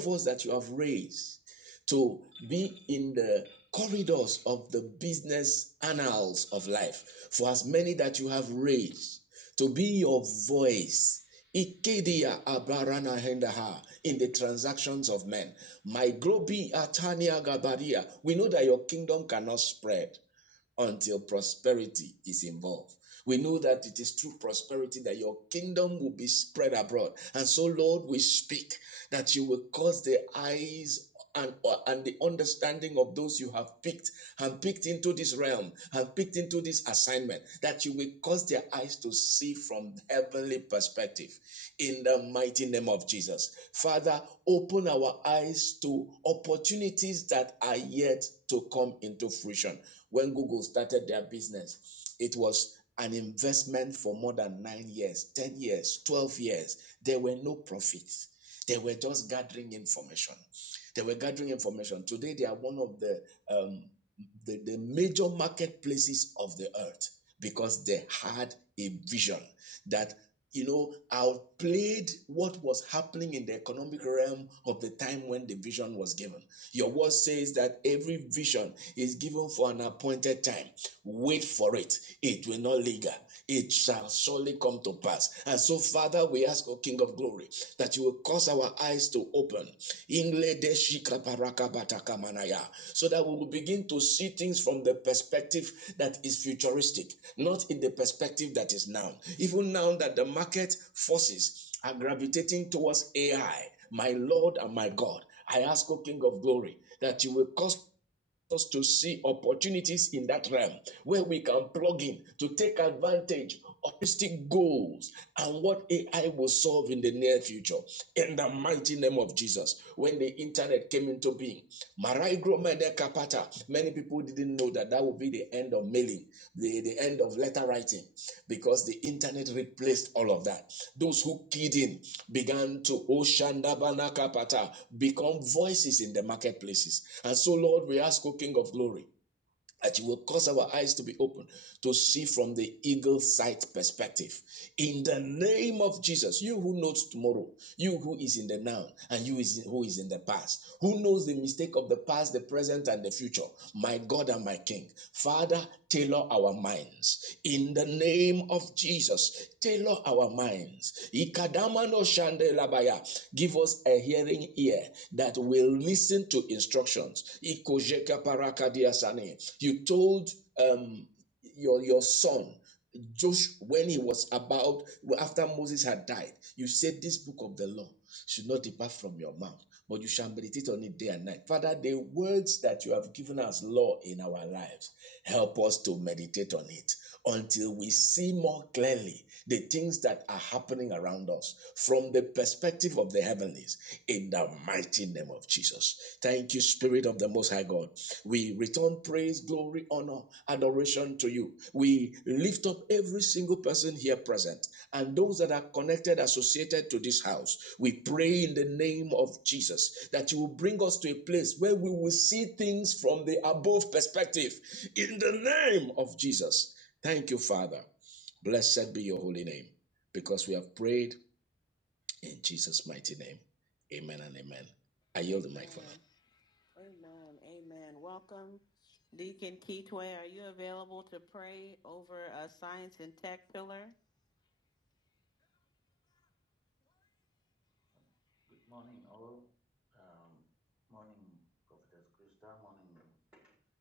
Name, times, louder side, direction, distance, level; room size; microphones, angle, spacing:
voice 1, 0.0-11.2 11.5-20.1 20.8-52.7 53.0-63.2 63.5-63.9 64.2-67.1 67.4-70.1 70.5-106.7 107.0-107.8 108.5-139.0 139.8-171.1 171.4-172.6 172.9-179.6 179.9-219.7 220.1-221.2 222.2-223.4 223.9-224.7 225.1-226.0, right 3 dB, 45° right, 0.6 m, -31 dB
sound 1, 2.3-3.0 3.3-4.9 5.8-7.3 8.4-8.5 8.8-9.1 10.2-19.5, equal, 85° right, 7.2 m, -63 dB
voice 2, 225.3-233.9, left 2 dB, 25° left, 0.5 m, -49 dB
voice 3, 238.5-239.5 239.9-240.4 240.9-243.6, equal, 5° right, 4.2 m, -60 dB
12.0 x 8.5 x 4.5 m
head